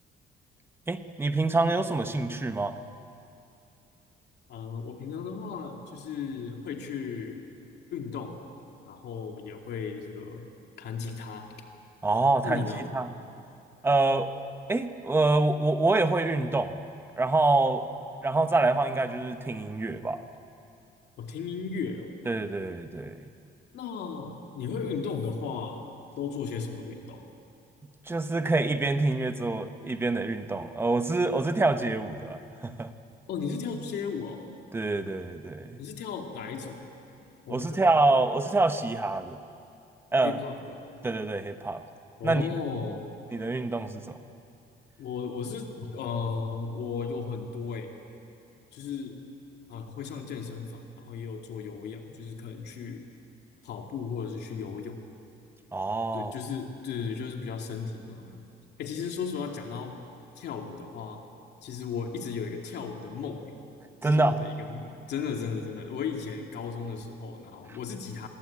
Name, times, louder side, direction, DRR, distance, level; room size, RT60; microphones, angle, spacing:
voice 1, 0.9-2.8 12.0-12.7 12.9-13.1 13.8-14.3 14.7-16.8 17.2-17.9 18.2-20.2 22.3-23.2 28.1-32.9 34.7-35.8 37.5-39.4 40.1-40.4 41.0-41.8 42.2-42.4 43.3-44.2 55.7-56.4 64.0-64.4, right 2 dB, 10° right, 8 dB, 1.1 m, -26 dB
voice 2, 4.5-7.4 7.9-8.4 8.8-10.5 10.8-11.6 12.4-13.0 21.2-22.1 23.7-25.9 26.2-27.2 33.3-34.5 35.8-36.8 37.5-37.8 40.2-40.8 42.2-43.1 45.0-47.9 48.7-49.2 49.7-53.1 53.6-55.0 56.1-58.4 58.8-60.0 60.4-61.2 61.6-63.6 64.0-68.3, left 5 dB, 65° left, 3 dB, 2.5 m, -35 dB
28.0 x 21.5 x 8.7 m, 2.6 s
cardioid pair, 170°, 19 cm